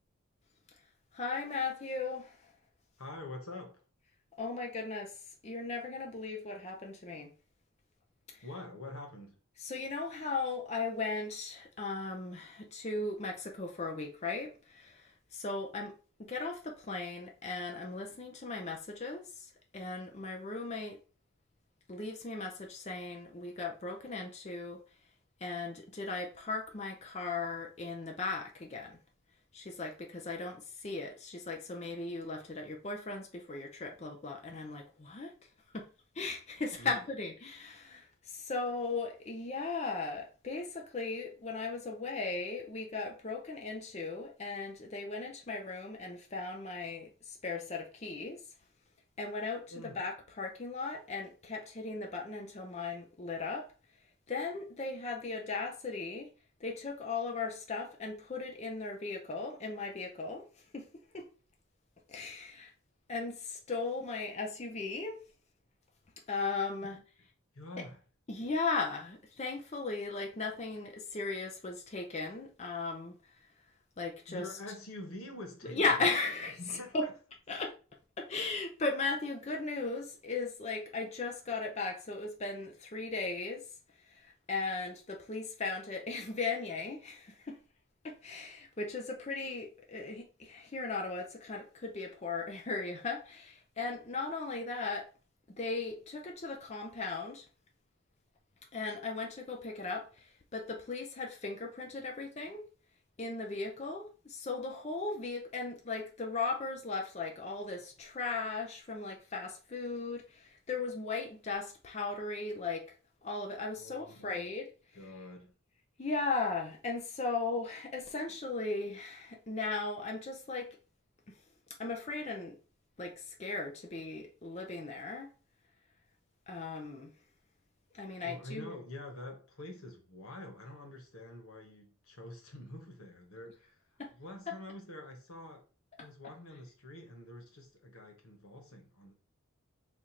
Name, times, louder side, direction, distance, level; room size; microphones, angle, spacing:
voice 1, 1.1-2.5 4.4-5.2 5.4-7.3 8.3-8.4 9.6-15.9 16.2-19.5 19.7-21.0 21.9-24.8 25.4-29.0 29.5-35.3 35.7-35.9 36.1-48.4 49.2-53.7 54.3-56.3 56.6-60.5 60.7-60.9 61.1-61.3 62.1-62.7 63.1-65.2 66.3-66.9 67.8-67.9 68.3-73.2 74.0-74.4 75.6-77.1 77.5-77.8 78.2-83.6 84.1-87.6 88.0-95.1 95.5-97.4 98.7-102.7 103.2-113.0 113.2-114.7 116.0-120.8 121.3-121.4 121.8-122.6 123.0-125.3 126.5-127.1 127.9-128.7 134.0-134.1, left 3 dB, 30° left, 0.5 m, -37 dB
voice 2, 3.0-3.8 8.4-9.4 36.8-37.0 49.6-50.0 67.5-68.0 74.3-76.1 76.6-77.1 113.8-114.5 114.9-115.5 128.2-135.6 136.0-139.1, left 1 dB, 90° left, 1.2 m, -46 dB
4.3 x 2.5 x 4.3 m
head